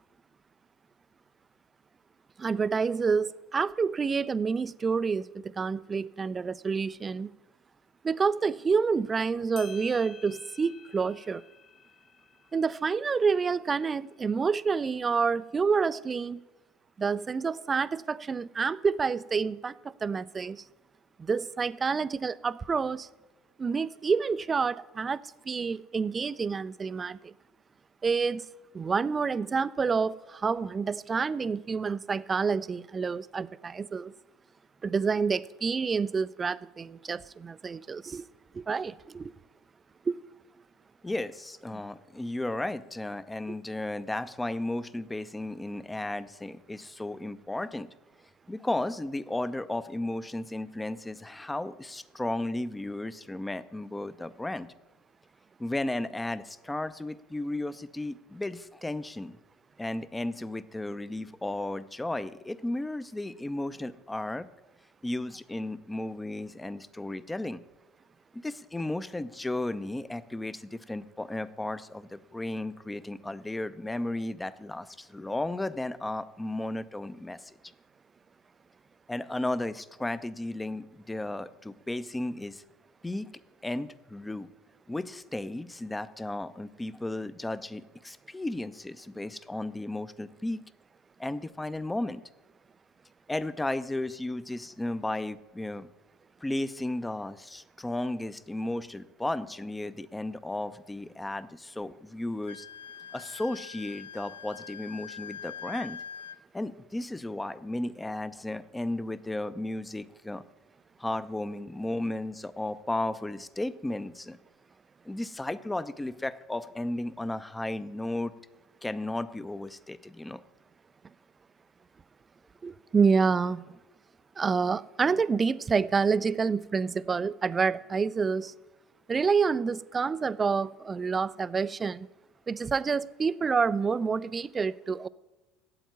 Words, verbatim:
Advertisers often create a mini stories with the conflict and the resolution because the human brains are weird to seek closure. When the final reveal connects emotionally or humorously, the sense of satisfaction amplifies the impact of the message. This psychological approach makes even short ads feel engaging and cinematic. It's one more example of how understanding human psychology allows advertisers to design the experiences rather than just messages. Right? Yes, uh, you're right. Uh, and uh, that's why emotional pacing in ads is so important because the order of emotions influences how strongly viewers remember the brand. When an ad starts with curiosity, builds tension, and ends with uh, relief or joy, it mirrors the emotional arc used in movies and storytelling. This emotional journey activates different pa- uh, parts of the brain, creating a layered memory that lasts longer than a monotone message. And another strategy linked uh, to pacing is peak and rule, which states that uh, people judge experiences based on the emotional peak and the final moment. Advertisers use this uh, by you know, placing the strongest emotional punch near the end of the ad so viewers associate the positive emotion with the brand. And this is why many ads uh, end with uh, music, uh, heartwarming moments, or powerful statements. The psychological effect of ending on a high note cannot be overstated, you know. Yeah. Uh, another deep psychological principle advertisers rely on this concept of uh, loss aversion, which suggests people are more motivated to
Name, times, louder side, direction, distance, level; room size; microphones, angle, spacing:
voice 1, 2.4-7.3 8.0-11.4 12.5-16.4 17.0-20.6 21.2-23.1 23.6-27.3 28.0-28.4 28.7-34.1 34.8-38.2 38.5-39.3 40.1-40.2 122.6-123.8 124.4-128.5 129.1-132.1 132.5-135.1, right 5 dB, 25° right, 0.5 m, -28 dB
sound 1, 9.2-9.3 9.6-14.6, left 7 dB, 50° left, 1.5 m, -53 dB
voice 2, 41.0-47.9 48.5-54.7 55.6-59.4 59.8-64.5 65.0-67.6 68.3-77.5 79.1-82.6 83.0-83.3 83.6-84.5 84.9-90.6 91.2-92.2 93.3-95.9 96.4-102.7 103.1-106.0 106.5-110.4 111.0-114.4 115.1-118.3 118.8-120.4, left 2 dB, 10° left, 0.7 m, -34 dB
Wind instrument woodwind instrument, 102.4-106.4, left 7 dB, 80° left, 0.3 m, -43 dB
8.9 x 8.1 x 9.4 m
hypercardioid pair, 70°, 0 cm